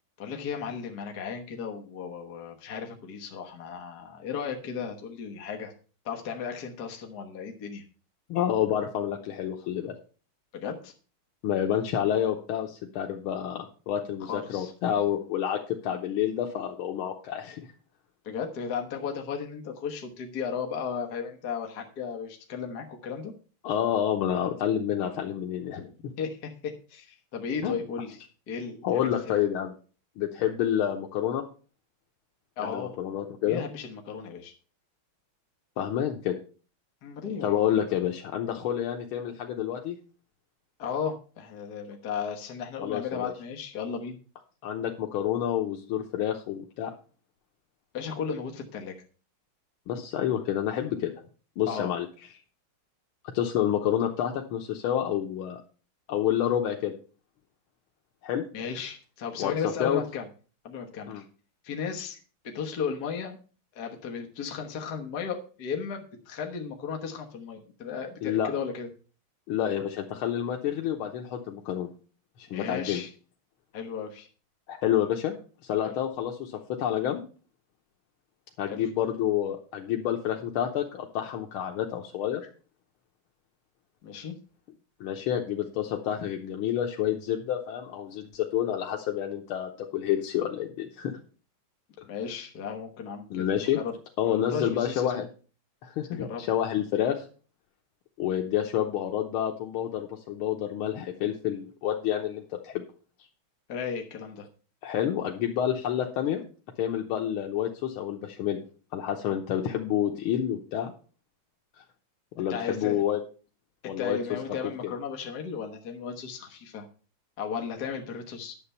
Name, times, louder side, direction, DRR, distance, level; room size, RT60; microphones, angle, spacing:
voice 1, 0.2-5.7 6.0-7.8 10.5-10.9 14.2-14.7 18.2-23.3 26.2-28.8 29.3-29.4 32.6-33.0 33.4-34.5 37.0-37.5 40.8-44.2 47.9-48.9 51.7-51.9 58.5-60.3 60.6-61.2 61.6-62.2 62.4-63.4 63.7-68.9 72.5-73.1 73.7-74.3 75.8-75.9 78.7-78.9 84.0-84.3 92.1-93.5 93.7-93.9 94.2-95.3 96.1-96.5 103.7-104.5 112.5-113.0 113.8-116.9 117.4-118.5, left 6 dB, 55° left, 2 dB, 1.6 m, -35 dB
voice 2, 8.3-9.9 11.4-17.7 23.6-25.9 27.6-27.8 28.8-29.7 30.2-31.4 32.6-33.6 35.8-36.4 37.4-40.0 42.8-43.3 44.6-46.9 49.9-51.1 51.6-52.1 53.3-55.6 56.1-56.9 58.2-58.5 59.4-59.5 59.8-60.0 61.1-61.2 68.2-68.5 69.5-71.9 72.4-73.0 74.7-77.2 78.6-82.5 85.0-91.2 93.3-93.8 94.2-95.3 95.8-97.3 98.2-102.8 104.8-106.4 106.8-108.6 108.9-110.9 112.4-113.2 113.8-114.2 114.8-114.9, left 10 dB, 85° left, 2 dB, 1.8 m, -28 dB
10.0 x 6.7 x 5.5 m, 0.38 s
omnidirectional pair, 2.3 m